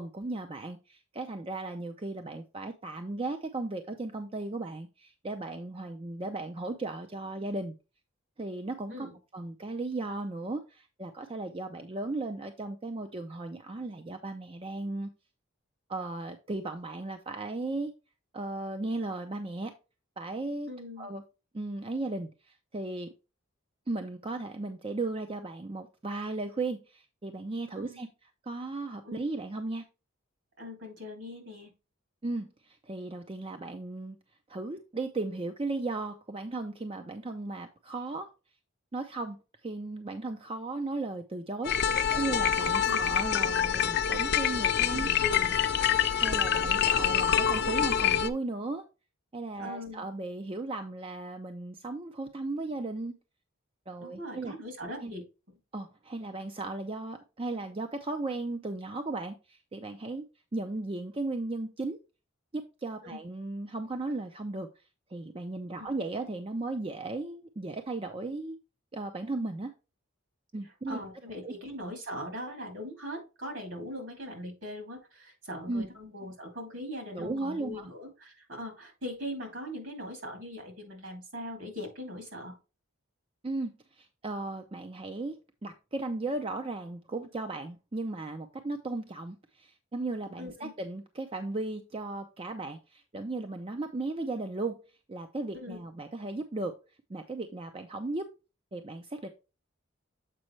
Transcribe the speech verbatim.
cũng nhờ bạn, cái thành ra là nhiều khi là bạn phải tạm gác cái công việc ở trên công ty của bạn để bạn hoàn để bạn hỗ trợ cho gia đình. Thì nó cũng có Ừm. một phần cái lý do nữa là có thể là do bạn lớn lên ở trong cái môi trường hồi nhỏ là do ba mẹ đang, ờ, kỳ vọng bạn là phải, ờ, nghe lời ba mẹ, phải Ừm. ờ, ừm, ấy gia đình. Thì mình có thể mình sẽ đưa ra cho bạn một vài lời khuyên, thì bạn nghe thử Ừm. xem có hợp Ừm. lý với bạn hông nha. Ừ, mình chờ nghe nè. Ừm, thì đầu tiên là bạn thử đi tìm hiểu cái lý do của bản thân khi mà bản thân mà khó nói không, khi bản thân khó nói lời từ chối. Giống như là bạn sợ là làm tổn thương người thân, hay là bạn sợ làm cho không khí hông còn vui nữa, hay là Ừ. sợ bị hiểu lầm là mình sống vô tâm với gia đình, Đúng rồi rồi, hay là có nỗi sợ đó hay thiệt. ờ, hay là bạn sợ là do hay là do cái thói quen từ nhỏ của bạn, thì bạn hãy nhận diện cái nguyên nhân chính giúp cho Ừm. bạn hông có nói lời không được. Thì bạn nhìn rõ Ừm. vậy á thì nó mới dễ dễ thay đổi, ờ, bản thân mình á. Ừm, nếu bạn Ờ, có vậy thử thì cái nỗi sợ đó là đúng hết, có đầy đủ luôn mấy cái bạn liệt kê luôn á. Sợ người Ừm. thân buồn, sợ không khí gia đình hông Đủ hết còn luôn vui hả? nữa. Ờ, thì khi mà có những cái nỗi sợ như vậy thì mình làm sao để dẹp cái nỗi sợ? Ừm, ờ, bạn hãy đặt cái ranh giới rõ ràng của cho bạn, nhưng mà một cách nó tôn trọng. Giống như là bạn Ừm. xác định cái phạm vi cho cả bạn, giống như là mình nói mấp mé với gia đình luôn, là cái việc Ừm. nào bạn có thể giúp được, mà cái việc nào bạn hổng giúp thì bạn xác định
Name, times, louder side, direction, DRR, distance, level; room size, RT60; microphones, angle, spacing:
voice 1, 0.0-7.8 8.4-9.1 9.3-15.1 15.9-17.9 18.3-19.7 20.2-20.7 21.0-21.2 21.5-23.1 23.9-28.1 28.4-29.8 32.2-34.2 34.5-38.3 38.9-39.4 39.6-45.1 46.2-48.8 49.3-53.2 53.9-54.5 55.0-55.1 55.7-60.3 60.5-62.0 62.5-64.8 65.1-68.6 68.9-69.7 70.5-71.0 71.4-71.5 75.7-75.9 77.1-77.9 83.4-94.8 95.1-96.7 97.1-98.3 98.7-99.3, right 2 dB, 25° right, 6 dB, 0.5 m, -36 dB
voice 2, 20.7-21.1 27.7-28.0 29.0-29.2 30.6-31.7 42.8-43.0 44.8-45.9 49.6-50.1 54.0-55.6 63.0-63.3 65.8-66.0 70.9-82.6 90.4-90.7 95.5-95.8, left 1 dB, 60° right, 3 dB, 2.8 m, -41 dB
Mi-Go - Supercollider, 41.6-48.3, left 8 dB, 50° left, 0.5 m, -26 dB
7.5 x 5.1 x 3.2 m, 0.29 s
head